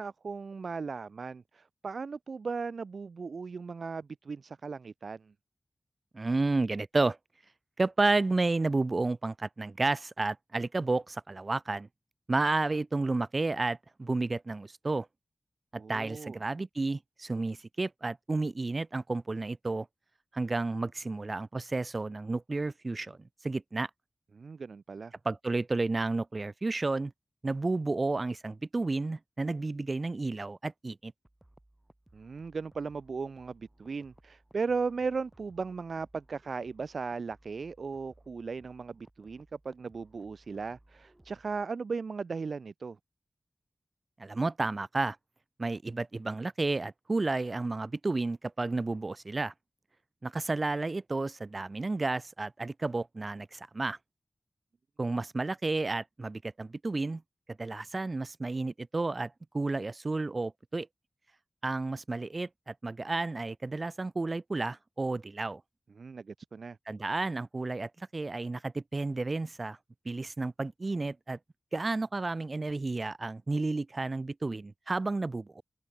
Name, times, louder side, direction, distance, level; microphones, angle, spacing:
voice 1, 0.0-5.3 15.8-16.4 24.3-25.1 32.1-43.0 66.0-66.8, right 4 dB, 70° right, 1.6 m, -37 dB
voice 2, 6.1-7.2 7.8-11.9 12.3-15.1 15.7-19.9 20.3-23.2 23.4-23.9 25.2-27.1 27.4-31.1 44.2-45.2 45.6-49.5 50.2-54.0 55.0-57.2 57.6-60.9 61.6-65.6 66.9-69.8 70.0-71.4 71.7-75.6, right 3 dB, 40° right, 1.0 m, -31 dB
sound 1, 31.2-41.6, right 1 dB, 15° right, 7.8 m, -62 dB
wide cardioid pair, 100°, 0 cm